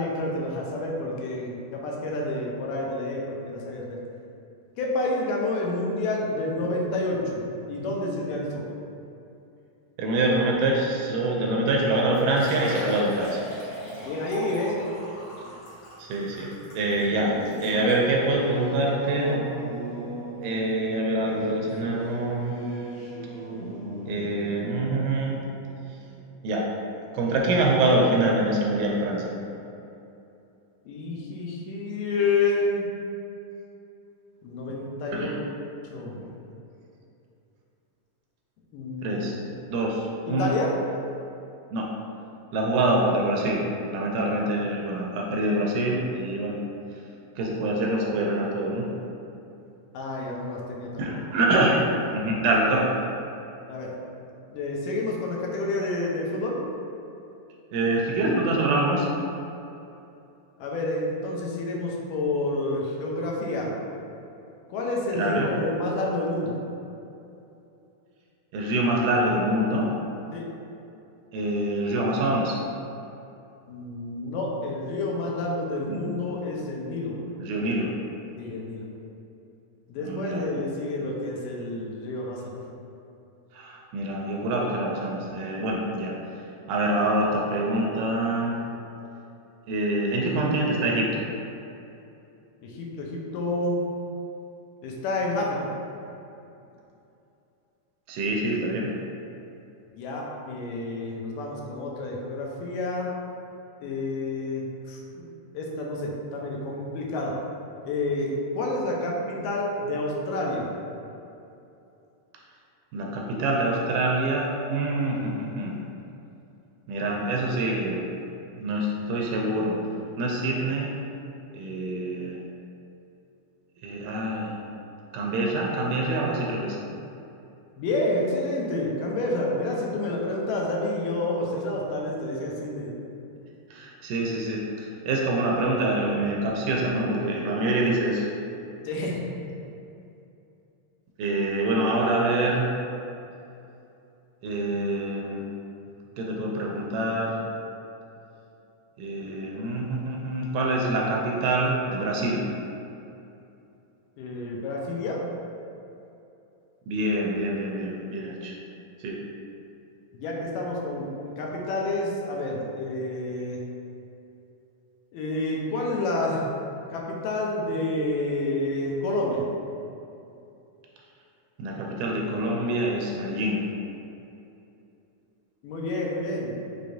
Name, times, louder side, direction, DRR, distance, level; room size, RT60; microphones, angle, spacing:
voice 1, 0.0-4.0 4.8-8.6 14.1-14.8 30.9-32.9 34.4-35.4 35.9-36.2 38.7-39.4 40.3-40.7 49.9-51.1 53.7-53.9 54.5-56.6 60.6-63.8 64.7-66.6 70.3-70.5 73.7-77.2 78.4-78.9 79.9-82.5 92.6-93.8 94.8-95.7 100.0-103.2 103.8-105.2 105.5-107.4 107.8-110.7 127.8-132.9 138.9-139.2 154.2-155.2 160.1-163.6 165.1-166.5 166.9-169.4 175.6-176.5, left 2 dB, 90° left, -2 dB, 2.2 m, -29 dB
voice 2, 10.0-13.4 16.0-16.5 16.7-17.3 17.6-19.4 20.4-22.5 24.1-25.4 26.4-26.7 27.1-29.3 35.1-35.4 39.0-39.4 39.7-40.5 41.7-41.9 42.5-46.6 47.4-48.9 51.0-51.8 52.1-52.9 57.7-59.1 65.2-65.5 68.5-69.9 71.3-72.6 75.9-76.0 77.4-77.9 80.0-80.4 83.5-86.1 86.7-88.6 89.7-91.2 98.1-98.9 112.9-115.8 116.9-118.0 118.6-119.8 120.2-120.9 121.5-122.4 123.8-124.6 125.1-126.8 133.7-138.3 141.2-142.7 144.4-145.4 146.2-147.4 149.0-152.4 156.9-158.5 159.0-159.2 171.6-173.6, right 1 dB, 80° right, -2 dB, 2.0 m, -25 dB
Liquid, 11.7-11.8 12.1-18.0 18.7-18.8 19.3-19.4 21.0-21.1 21.3-21.4, equal, 60° left, 1.1 m, -38 dB
Singing / Musical instrument, 16.7-26.8, right 1 dB, 40° left, 1.3 m, -37 dB
5.6 x 3.2 x 2.6 m, 2.7 s
omnidirectional pair, 3.7 m